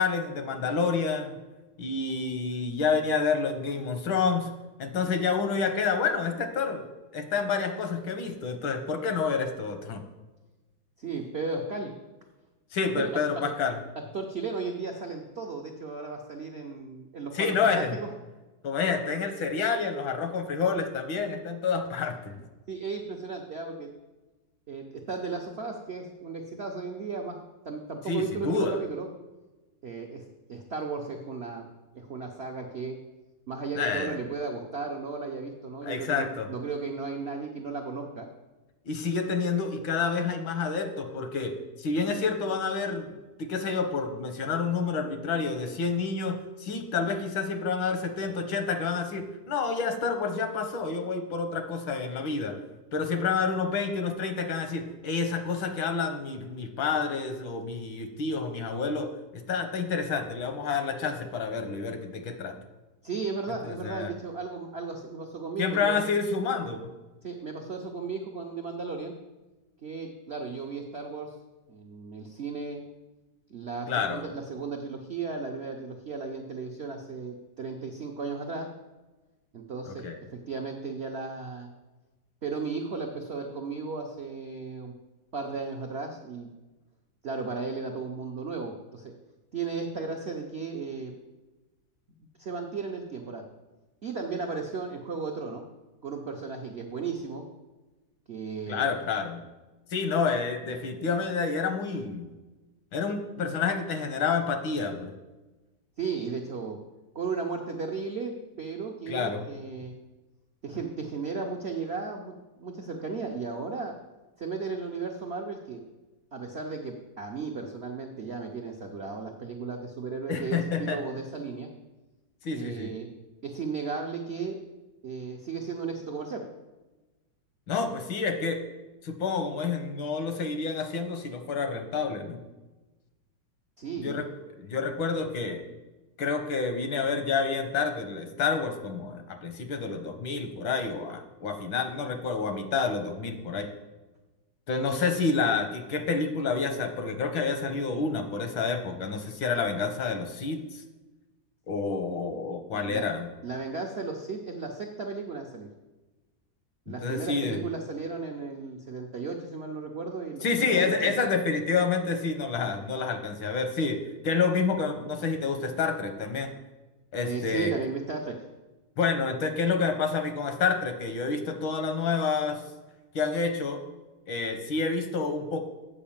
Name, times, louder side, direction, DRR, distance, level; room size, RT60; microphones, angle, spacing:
voice 1, 0.0-1.4 1.8-4.5 4.8-6.9 7.1-10.0 12.7-13.8 17.3-18.0 18.6-22.4 28.1-28.8 33.8-34.2 35.8-36.5 38.9-52.6 52.9-62.6 63.7-64.1 65.6-66.9 73.9-74.3 79.9-80.2 98.7-99.4 99.9-102.3 102.9-105.1 109.1-109.5 120.3-121.0 122.4-122.9 127.7-128.6 129.0-132.4 134.0-134.3 134.6-135.6 136.2-143.7 144.7-150.8 151.7-153.3 156.9-157.6 160.4-166.5 167.1-167.7 169.0-172.6 173.2-173.8 174.3-175.6, left 5 dB, 80° left, 7 dB, 1.7 m, -29 dB
voice 2, 11.0-11.9 13.0-13.4 14.1-18.1 22.7-23.9 24.7-27.4 27.6-29.1 29.8-30.2 30.5-31.7 31.9-33.0 33.5-38.3 63.0-66.0 67.2-69.1 69.8-71.3 71.7-72.8 73.5-78.7 79.5-80.1 80.3-81.7 82.4-84.9 85.3-86.5 87.2-89.1 89.5-91.1 92.4-93.4 94.0-95.6 96.0-97.5 98.3-98.9 106.0-106.8 107.1-110.0 110.6-112.3 112.6-113.9 114.4-115.8 116.3-121.7 122.5-123.1 123.4-124.6 125.0-126.4 133.8-134.2 152.7-153.0 153.4-155.7 156.9-161.1 167.2-168.4, right 4 dB, 75° right, 2 dB, 0.6 m, -35 dB
8.4 x 4.9 x 7.2 m, 1.1 s
omnidirectional pair, 2.1 m